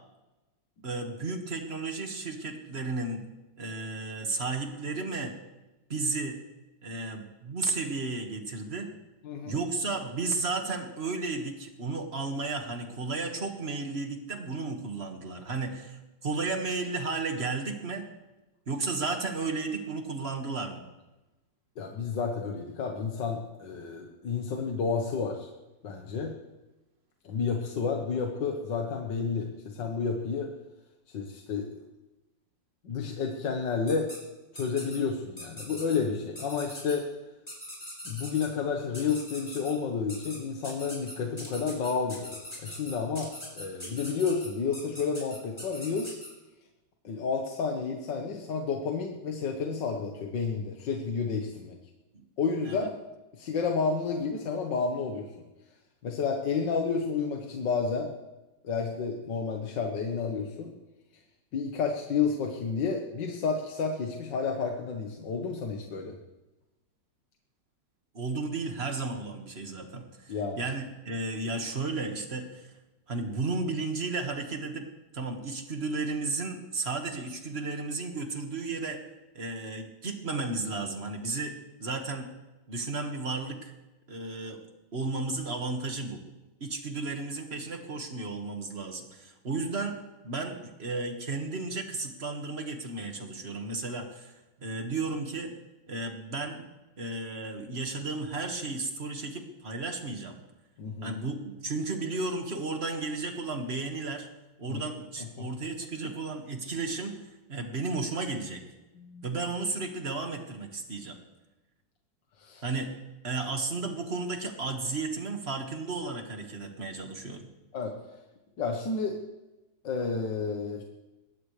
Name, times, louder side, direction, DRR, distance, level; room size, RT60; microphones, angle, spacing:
voice 1, 0.8-3.2 3.6-5.3 5.9-6.4 6.8-8.9 9.4-18.1 18.7-20.8 52.6-52.9 68.1-72.7 73.1-74.9 75.1-79.0 79.3-82.3 82.7-83.7 84.1-84.6 84.9-86.2 86.6-90.0 90.2-94.3 94.6-95.5 95.9-96.6 97.0-100.4 101.0-104.3 104.6-107.2 107.5-108.6 109.2-111.2 112.6-112.9 113.2-117.5, right 3 dB, 35° right, 4 dB, 2.0 m, -33 dB
voice 2, 9.2-9.6 21.8-25.5 25.8-26.3 27.2-30.5 31.1-31.8 32.9-34.1 34.5-37.0 38.1-46.1 47.0-51.8 52.4-52.9 53.4-55.3 56.0-58.1 58.6-60.7 61.5-66.2 70.3-70.6 100.8-101.2 104.7-104.8 105.4-105.5 109.0-109.3 112.4-112.6 117.7-117.9 118.6-119.2 119.8-120.8, left 5 dB, 75° left, 2 dB, 1.9 m, -31 dB
sound 1, 33.9-34.2 34.6-35.0 35.4-36.0 36.4-37.0 37.5-38.5 38.9-39.7 40.1-40.4 40.6-46.3, equal, 15° left, 6.0 m, -41 dB
22.0 x 17.5 x 3.3 m, 1.1 s
omnidirectional pair, 2.0 m